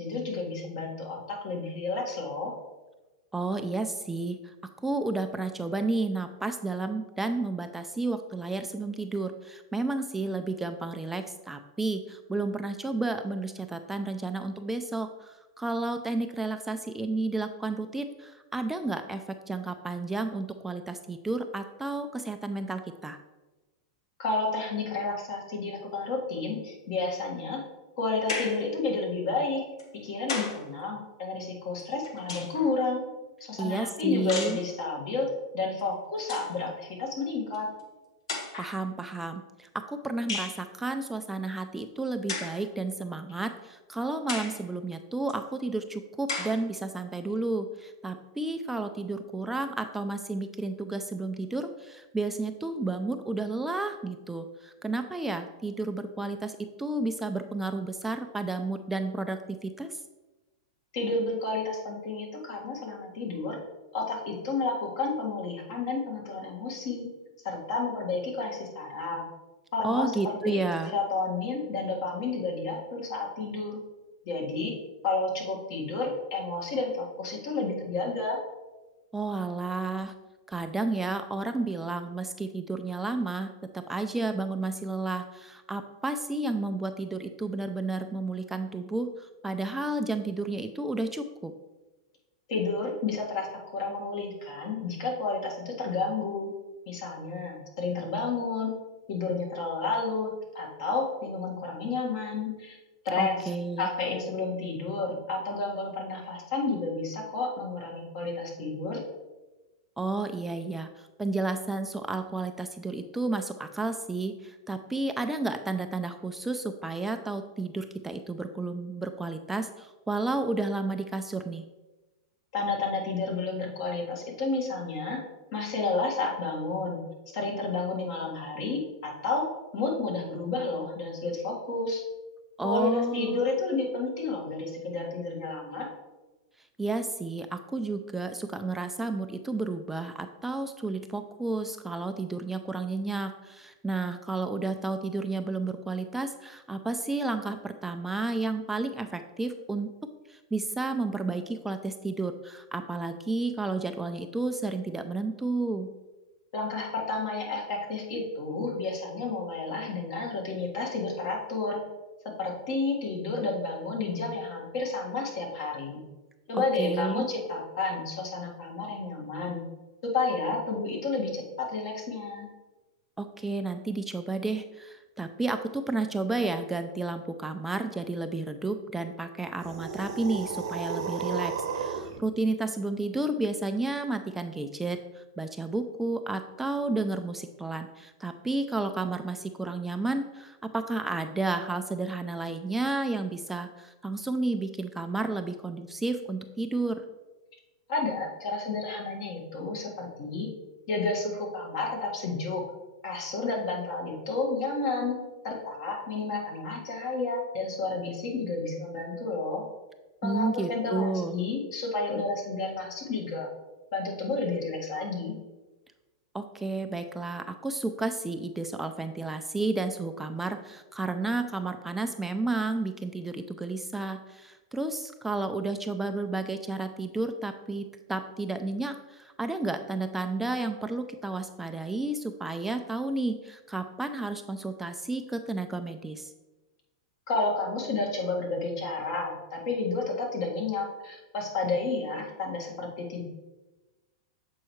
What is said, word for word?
Itu juga bisa bantu otak lebih rileks loh. Oh iya sih, aku udah pernah coba nih napas dalam dan membatasi waktu layar sebelum tidur. Memang sih lebih gampang rileks, tapi belum pernah coba menulis catatan rencana untuk besok. Kalau teknik relaksasi ini dilakukan rutin, ada nggak efek jangka panjang untuk kualitas tidur atau kesehatan mental kita? Kalau teknik relaksasi dilakukan rutin, biasanya kualitas tidur itu jadi lebih baik, pikiran lebih tenang, dan risiko stres malah berkurang. Suasana Iya hati juga lebih sih. stabil, dan fokus saat beraktivitas meningkat. Paham, paham. Aku pernah merasakan suasana hati itu lebih baik dan semangat kalau malam sebelumnya tuh aku tidur cukup dan bisa santai dulu. Tapi kalau tidur kurang atau masih mikirin tugas sebelum tidur, biasanya tuh bangun udah lelah gitu. Kenapa ya tidur berkualitas itu bisa berpengaruh besar pada mood dan produktivitas? Tidur berkualitas penting itu karena selama tidur, otak itu melakukan pemulihan dan pengaturan emosi, serta memperbaiki koneksi saraf. Oh Hormon gitu seperti ya. serotonin dan dopamin juga diatur saat tidur. Jadi, kalau cukup tidur, emosi dan fokus itu lebih terjaga. Oalah, kadang ya orang bilang meski tidurnya lama, tetap aja bangun masih lelah. Apa sih yang membuat tidur itu benar-benar memulihkan tubuh, padahal jam tidurnya itu udah cukup? Tidur bisa terasa kurang memulihkan jika kualitas itu terganggu. Misalnya, sering terbangun, tidurnya terlalu larut, atau lingkungan kurangnya nyaman. Stres, Oke, kafein sebelum tidur, atau gangguan pernafasan juga bisa kok mengurangi kualitas tidur. oh iya iya, penjelasan soal kualitas tidur itu masuk akal sih, tapi ada nggak tanda-tanda khusus supaya tahu tidur kita itu berkulum- berkualitas walau udah lama di kasur nih? Tanda-tanda tidur belum berkualitas itu misalnya masih lelah saat bangun, sering terbangun di malam hari, atau mood mudah berubah loh dan sulit fokus. Kualitas tidur Oh. itu lebih penting loh dari sekedar tidurnya lama. Iya sih, aku juga suka ngerasa mood itu berubah atau sulit fokus kalau tidurnya kurang nyenyak. Nah, kalau udah tahu tidurnya belum berkualitas, apa sih langkah pertama yang paling efektif untuk bisa memperbaiki kualitas tidur? Apalagi kalau jadwalnya itu sering tidak menentu. Langkah pertama yang efektif itu biasanya mulailah dengan rutinitas tidur teratur, seperti tidur dan bangun di jam yang hampir sama setiap hari. Coba Oke. deh kamu ciptakan suasana kamar yang nyaman, supaya tubuh itu lebih cepat rileksnya. Oke, nanti dicoba deh. Tapi aku tuh pernah coba ya ganti lampu kamar jadi lebih redup dan pakai aromaterapi nih supaya lebih rileks. Rutinitas sebelum tidur biasanya matikan gadget, baca buku, atau denger musik pelan. Tapi kalau kamar masih kurang nyaman, apakah ada hal sederhana lainnya yang bisa langsung nih bikin kamar lebih kondusif untuk tidur? Ada cara sederhananya itu seperti jaga suhu kamar tetap sejuk, kasur dan bantal itu nyaman, serta minimalkanlah cahaya dan suara bising juga bisa membantu loh. Hmm, Mengatur gitu. ventilasi supaya udara segar masuk juga bantu tubuh lebih rileks lagi. Oke, baiklah. Aku suka sih ide soal ventilasi dan suhu kamar karena kamar panas memang bikin tidur itu gelisah. Terus kalau udah coba berbagai cara tidur tapi tetap tidak nyenyak, ada nggak tanda-tanda yang perlu kita waspadai supaya tahu nih kapan harus konsultasi ke tenaga medis? Kalau kamu sudah coba berbagai cara, tapi tidur tetap tidak nyenyak, waspadai ya tanda seperti tidur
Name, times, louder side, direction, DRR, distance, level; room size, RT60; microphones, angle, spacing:
voice 1, 0.0-2.5 24.2-27.6 28.0-29.6 30.0-33.0 33.4-35.3 35.5-37.7 60.9-63.6 63.9-67.1 67.4-69.2 69.7-73.8 74.2-74.7 75.0-78.4 92.5-96.5 96.9-98.7 99.1-100.3 100.5-102.8 103.0-103.5 103.8-109.0 122.5-125.2 125.5-127.0 127.3-129.5 129.7-132.0 132.6-135.9 156.5-161.8 162.4-166.0 166.5-169.6 170.0-172.5 197.9-200.5 200.9-202.6 203.0-205.1 205.4-209.6 210.2-213.5 213.9-215.3 237.3-243.2, left 3 dB, 60° left, -1 dB, 1.8 m, -31 dB
voice 2, 3.3-4.5 4.8-23.2 33.6-34.6 38.6-60.0 69.8-70.9 79.1-80.2 80.5-91.5 103.2-103.9 110.0-121.6 132.6-133.4 136.6-149.9 150.3-155.9 166.8-167.3 173.2-197.0 210.2-211.4 216.3-236.3, right 3 dB, 10° right, 6 dB, 0.3 m, -32 dB
perc hits, 28.3-28.7 29.8-30.7 31.8-32.7 34.3-34.7 35.8-35.9 36.2-36.6 37.5-37.6 38.3-38.8 40.3-40.6 42.3-42.6 43.3-43.4 44.3-44.6 45.3-45.4 46.3-46.6, left 3 dB, 85° left, 1.0 m, -34 dB
sound 1, 179.6-182.2, right 6 dB, 80° right, 1.0 m, -33 dB
7.4 x 4.5 x 3.1 m, 1.1 s
hypercardioid pair, 120°, 3 cm